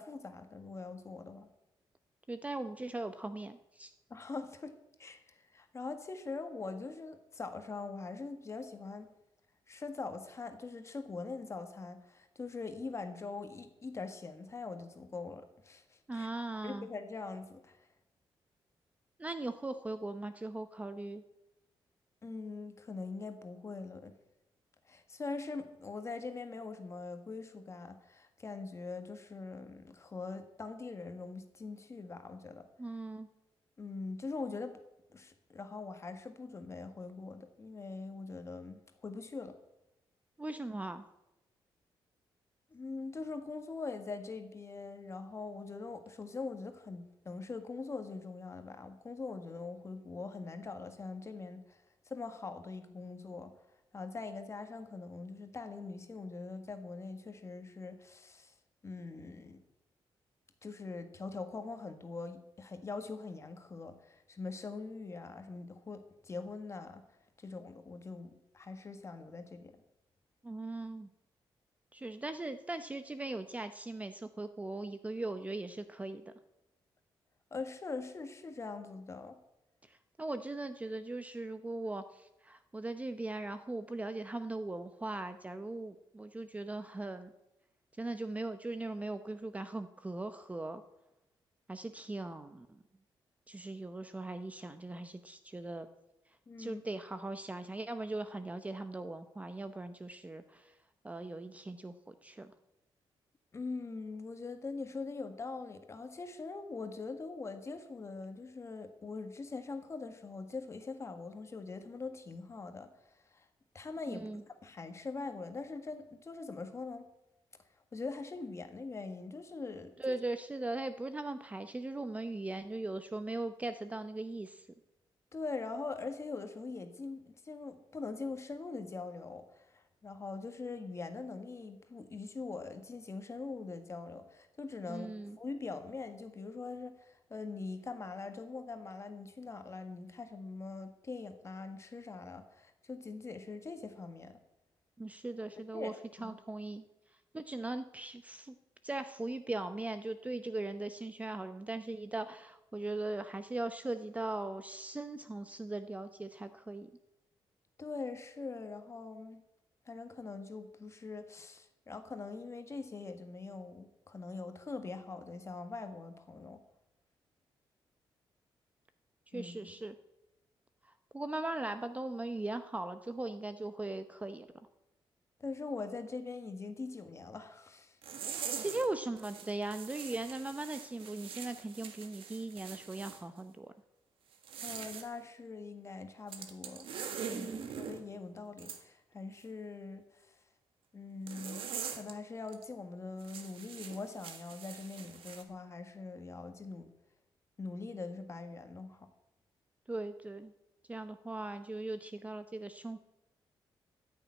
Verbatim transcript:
复杂的，如果要做的话。对，但是我们至少有泡面。啊，对。然后其实我就是早上我还是比较喜欢吃早餐，就是吃国内的早餐，就是一碗粥一一点咸菜我就足够了，就是啊，这样子。那你会回国吗？之后考虑？嗯，可能应该不会了。虽然是我在这边没有什么归属感，感觉就是和当地人融不进去吧，我觉得。嗯，嗯，就是我觉得不是，然后我还是不准备回国的，因为我觉得回不去了。为什么啊？嗯，就是工作也在这边，然后我觉得我，首先我觉得可能是工作最重要的吧。工作我觉得我回国很难找到像这边这么好的一个工作，然后再一个加上可能就是大龄女性，我觉得在国内确实是，嗯，就是条条框框很多，很要求很严苛，什么生育啊，什么婚结婚呐、这种的，我就还是想留在这边。嗯，确实，但是但其实这边有假期，每次回国一个月，我觉得也是可以的。呃，是是是这样子的。但我真的觉得，就是如果我我在这边，然后我不了解他们的文化，假如我就觉得很，真的就没有，就是那种没有归属感，很隔阂，还是挺，就是有的时候还一想这个，还是挺觉得，就嗯。得好好想一想，要不然就很了解他们的文化，要不然就是，呃，有一天就回去了。嗯，我觉得你说的有道理。然后其实我觉得我接触的，就是我之前上课的时候接触一些法国同学，我觉得他们都挺好的，他们也不是嗯很排斥外国人，但是真就是怎么说呢？我觉得还是语言的原因，就是就是对对，是的，他也不是他们排斥，就是我们语言就有的时候没有 get 到那个意思。对，然后而且有的时候也进进入不能进入深入的交流，然后就是语言的能力不允许我进行深入的交流，就只能嗯浮于表面。就比如说是，呃，你干嘛了？周末干嘛了？你去哪儿了？你看什么电影啊？你吃啥了？就仅仅是这些方面。嗯，是的，是的，这也是，我非常同意。就只能皮肤在浮于表面，就对这个人的兴趣爱好什么，但是一到我觉得还是要涉及到深层次的了解才可以。对，是，然后反正可能就不是，然后可能因为这些也就没有可能有特别好的像外国的朋友。确实嗯。是，不过慢慢来吧，等我们语言好了之后，应该就会可以了。但是我在这边已经第九年了。这有什么的呀？你的语言在慢慢的进步，你现在肯定比你第一年的时候要好很多了。嗯，那是应该差不多。嗯，说的也有道理，还是，嗯，可能还是要尽我们的努力。如果想要在这边留着的话，还是要尽努努力的，就是把语言弄好。对对，这样的话就又提高了自己的生活。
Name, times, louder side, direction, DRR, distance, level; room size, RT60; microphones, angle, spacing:
voice 1, 0.0-1.5 4.1-4.7 5.0-9.1 9.7-16.3 16.6-17.8 22.2-24.2 24.8-32.7 33.8-34.8 35.1-39.6 42.7-51.8 52.0-53.5 53.9-58.5 58.8-59.6 60.6-67.0 67.4-69.8 77.5-79.4 96.5-96.8 103.5-112.9 113.3-113.4 113.7-114.3 114.6-117.1 117.9-119.9 125.3-144.4 145.7-146.4 157.8-159.4 159.8-166.6 169.3-169.7 175.4-178.0 184.6-186.9 187.3-190.4 190.9-196.9 197.6-199.1, left 4 dB, 30° left, 7 dB, 1.7 m, -43 dB
voice 2, 2.3-3.9 16.1-16.9 19.2-21.2 32.8-33.3 40.4-41.1 70.4-71.1 71.9-76.2 79.8-87.3 88.0-90.8 91.7-92.8 93.5-95.9 96.6-100.7 101.0-102.5 114.1-114.4 120.0-124.7 134.9-135.4 145.0-145.9 146.2-146.8 147.3-148.5 148.8-156.9 169.3-170.0 171.1-174.5 178.6-183.7 187.3-187.7 199.9-200.5 200.9-203.0, right 2 dB, 15° right, 10 dB, 0.8 m, -39 dB
sound 1, 178.0-178.9 179.2-183.2 184.3-185.1 186.3-188.0 188.6-188.8 191.3-192.1 192.5-192.6 193.2-195.4, right 7 dB, 80° right, 1.6 m, -43 dB
14.0 x 7.0 x 9.9 m, 0.92 s
wide cardioid pair, 135°, 9 cm